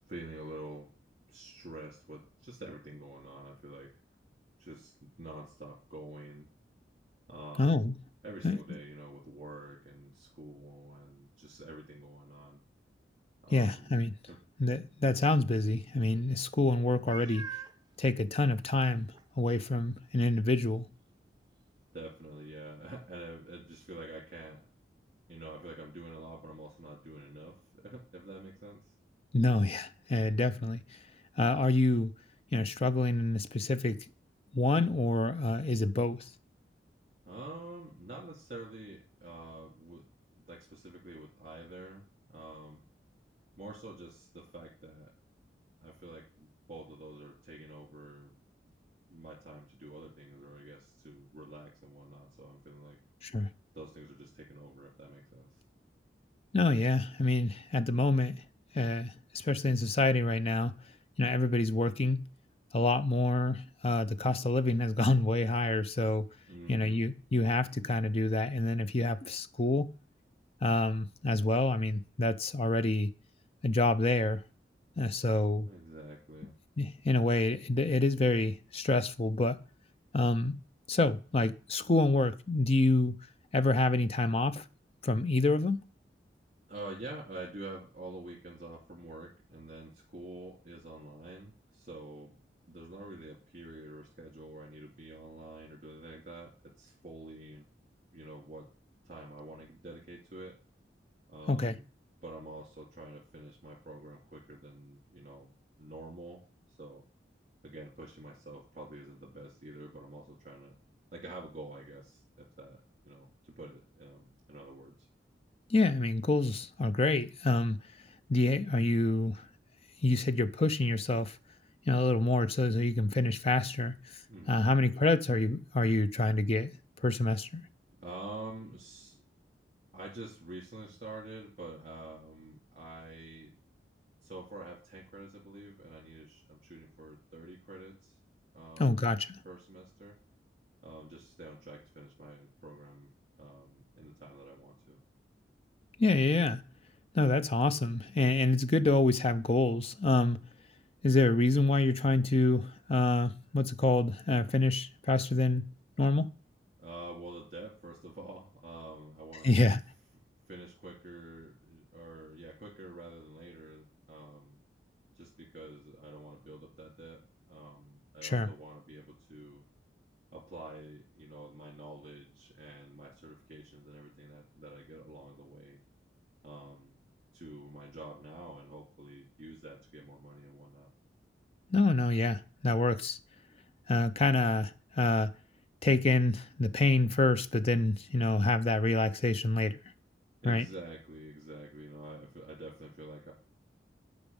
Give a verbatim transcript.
feeling a little stressed with just everything going on. I feel like just nonstop going um, Oh, every single day, you know, with work and school and just everything going on. yeah. Um, I mean, so- that that sounds busy. I mean, school and work already take a ton of time away from an individual. Definitely, yeah. And I, I just feel like I can't, you know, I feel like I'm doing a lot, but I'm also not doing enough, if that makes sense. No, yeah, uh, definitely. Uh, are you, you know, struggling in a specific one, or uh, is it both? Um, not necessarily uh with like specifically with either. Um, more so just the fact that I feel like both of those are taking over my time to do other things, or I guess to relax and whatnot. So I'm feeling like Sure. those things are just taking over, if that makes sense. No, yeah. I mean, at the moment, uh, especially in society right now, you know, everybody's working a lot more. Uh, the cost of living has gone way higher, so you know, Mm-hmm. you you have to kind of do that. And then if you have school um, as well, I mean, that's already a job there. Uh, so Exactly. in a way, it, it is very stressful. But um, so like school and work, do you ever have any time off from either of them? Uh, yeah, I do have all the weekends off from work, and then school is online, so there's not really a period or schedule where I need to be online or do anything like that. It's fully, you know, what time I want to dedicate to it. Um, Okay. but I'm also trying to finish my program quicker than, you know, normal. So again, pushing myself probably isn't the best either, but I'm also trying to, like, I have a goal, I guess, if that, you know, to put it um, in other words. Yeah, I mean, goals are great. Um, do you, are you? You said you're pushing yourself, you know, a little more so so you can finish faster. Uh, how Mm-hmm. many credits are you are you trying to get per semester? Um, s- I just recently started, but um, I so far I have ten credits, I believe, and I need to sh- I'm shooting for thirty credits Oh, um, gotcha. per semester, um, just to stay on track to finish my program um, in the time that I want to. Yeah, yeah, yeah. No, that's awesome, and, and it's good to always have goals. Um, is there a reason why you're trying to uh, what's it called? Uh, finish faster than normal? Uh, well, the debt first of all, um, I want to Yeah. f- finish quicker, or yeah, quicker rather than later. Um, just because I don't want to build up that debt. Um, I also Sure. want to be able to apply, you know, my knowledge and my certifications and everything that, that I get along the way um, to my job now, and hopefully use that to get more money and whatnot. No, no, yeah, that works. Uh, kind of uh, take in the pain first, but then you know have that relaxation later, right? Exactly, exactly. You know, I, I feel, I definitely feel like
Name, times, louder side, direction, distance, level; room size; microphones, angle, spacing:
voice 1, 0.1-0.9 1.3-3.9 4.6-6.5 7.3-7.7 8.2-12.6 13.4-13.9 14.2-14.4 21.9-24.6 25.3-28.9 37.3-40.0 40.3-42.0 42.3-42.8 43.6-45.1 45.8-48.7 49.1-53.0 53.7-55.6 66.5-67.0 75.6-76.5 86.7-92.4 92.7-96.5 96.8-97.7 98.1-98.7 99.0-100.5 101.3-101.8 102.2-105.5 105.8-106.4 106.7-107.0 107.6-110.7 111.1-112.8 113.0-113.3 113.6-115.1 124.3-124.6 127.9-129.2 129.9-133.5 134.2-138.2 138.5-138.9 139.4-140.1 140.8-143.1 143.4-145.0 156.8-159.7 160.5-164.6 165.1-167.2 167.5-169.6 170.3-175.8 176.4-177.0 177.3-180.9 190.4-193.3, right 2 dB, 40° right, 2.5 m, -48 dB
voice 2, 7.6-7.9 8.4-8.6 13.5-14.1 14.6-17.5 18.0-19.1 19.4-20.9 29.3-30.8 31.4-32.1 32.5-34.0 34.5-36.2 53.2-53.5 56.5-58.4 58.7-60.7 61.2-62.3 62.7-66.2 66.7-69.9 70.6-73.1 73.6-74.4 75.0-75.7 76.8-79.6 80.1-80.6 80.9-83.2 83.5-84.6 85.0-85.8 101.5-101.7 115.7-117.8 118.3-119.4 120.0-121.4 121.9-124.0 124.5-126.7 127.0-127.6 138.8-139.2 146.0-146.6 147.1-150.4 151.0-155.7 156.0-156.3 159.4-159.8 168.2-168.5 181.7-183.2 183.9-185.3 185.8-189.8 190.4-190.7, left 2 dB, 35° left, 0.6 m, -27 dB
Meow, 17.1-17.8 18.5-18.6 19.1-19.2 23.2-23.3, right 6 dB, 25° right, 0.4 m, -42 dB
10.5 x 5.2 x 5.3 m
head